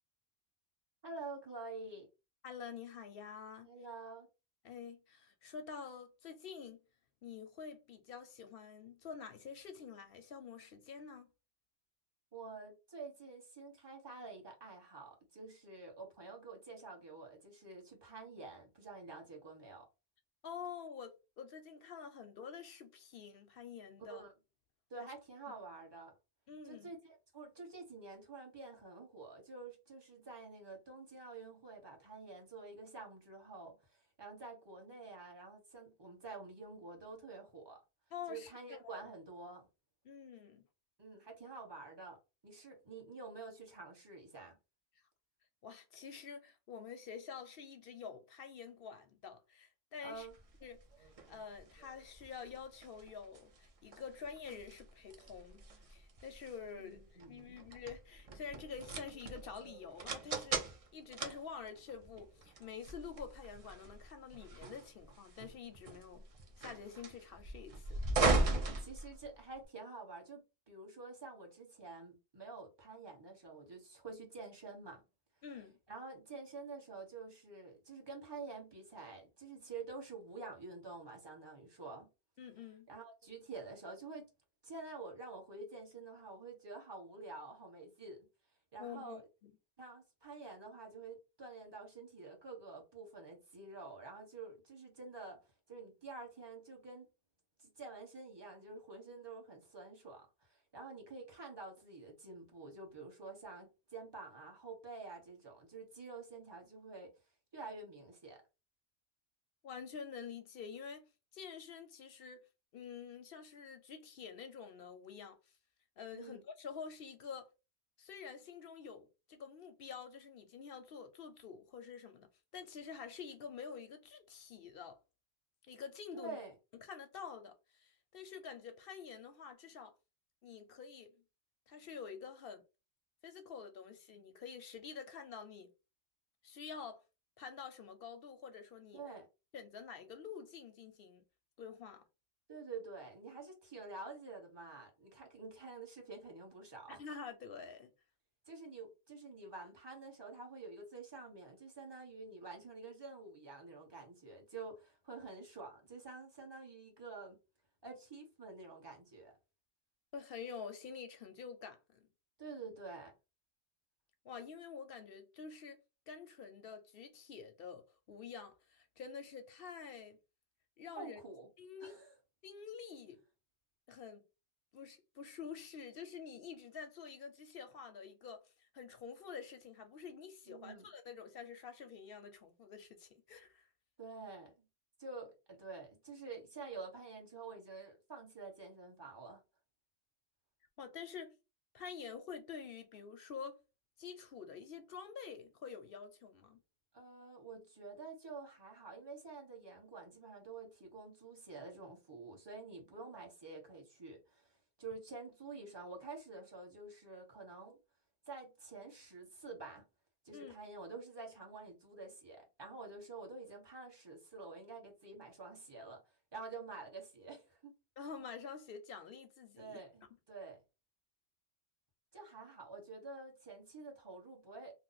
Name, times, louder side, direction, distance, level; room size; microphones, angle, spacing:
voice 1, 1.0-2.1 3.6-4.3 12.3-19.9 24.1-24.3 24.9-26.1 26.6-37.8 38.3-39.7 41.0-42.2 42.4-44.6 50.0-50.3 56.7-57.6 68.8-75.0 75.9-82.1 82.9-84.3 84.6-88.3 88.7-89.3 89.8-95.4 95.7-97.1 97.6-107.1 107.5-108.4 116.1-116.4 126.1-126.5 138.9-139.3 142.5-147.0 148.5-157.4 157.8-159.4 162.4-163.1 170.9-171.5 171.8-172.1 180.5-180.9 184.0-184.7 185.0-189.4 196.9-207.8 208.3-209.8 210.2-216.0 216.3-217.7 219.6-220.6 222.1-224.7, right 3 dB, 25° right, 0.9 m, -49 dB
voice 2, 2.4-3.7 4.6-6.8 7.2-11.3 20.4-24.2 26.5-26.9 38.1-39.1 40.0-40.6 45.6-50.3 50.6-57.0 57.3-60.7 60.9-66.2 66.6-68.0 75.4-75.8 82.4-82.9 88.8-89.5 109.6-112.4 112.7-115.4 116.0-117.5 118.0-125.0 125.7-126.4 126.8-129.9 130.4-131.2 131.7-132.6 133.2-135.7 136.4-137.0 137.4-139.0 139.5-141.2 141.6-142.0 146.9-147.9 160.1-162.1 164.2-165.8 166.1-170.2 170.8-171.2 171.6-172.0 172.4-173.2 173.9-174.2 174.7-183.7 190.8-191.4 191.7-193.6 194.0-196.6 210.3-210.6 218.0-219.8, left 6 dB, 65° left, 0.7 m, -48 dB
sound 1, 50.3-69.6, right 3 dB, 45° right, 0.4 m, -39 dB
2.7 x 2.0 x 3.8 m
omnidirectional pair, 1.2 m